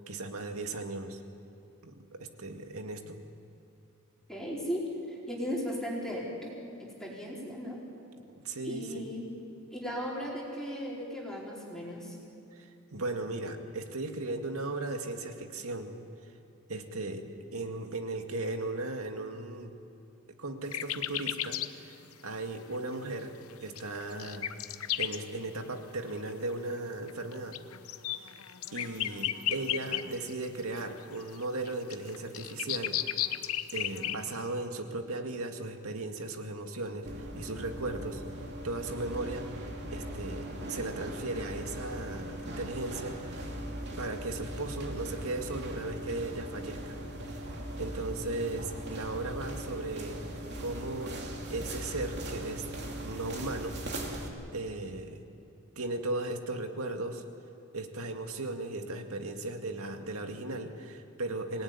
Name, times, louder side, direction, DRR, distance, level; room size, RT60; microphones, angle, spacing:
voice 1, 0.1-1.2 1.8-3.2 8.4-9.1 12.5-15.9 16.7-17.3 17.5-19.7 20.4-21.9 22.2-23.3 23.6-24.5 25.0-27.6 28.7-33.0 33.7-38.2 38.6-43.4 44.0-47.0 47.3-47.4 47.8-51.1 51.5-52.7 53.0-53.8 54.5-55.2 55.8-57.2 57.7-61.6, right 2 dB, 90° right, 5 dB, 2.2 m, -37 dB
voice 2, 4.3-4.8 5.1-7.8 8.6-9.4 9.7-12.1, equal, 5° left, -4 dB, 4.4 m, -37 dB
sound 1, 20.7-21.7 22.1-22.2 23.5-25.2 26.2-26.3 27.1-30.5 30.8-34.2, left 12 dB, 90° left, 0.9 m, -34 dB
sound 2, 37.0-54.3, right 1 dB, 55° right, 2.9 m, -39 dB
26.0 x 18.5 x 9.8 m, 2.5 s
head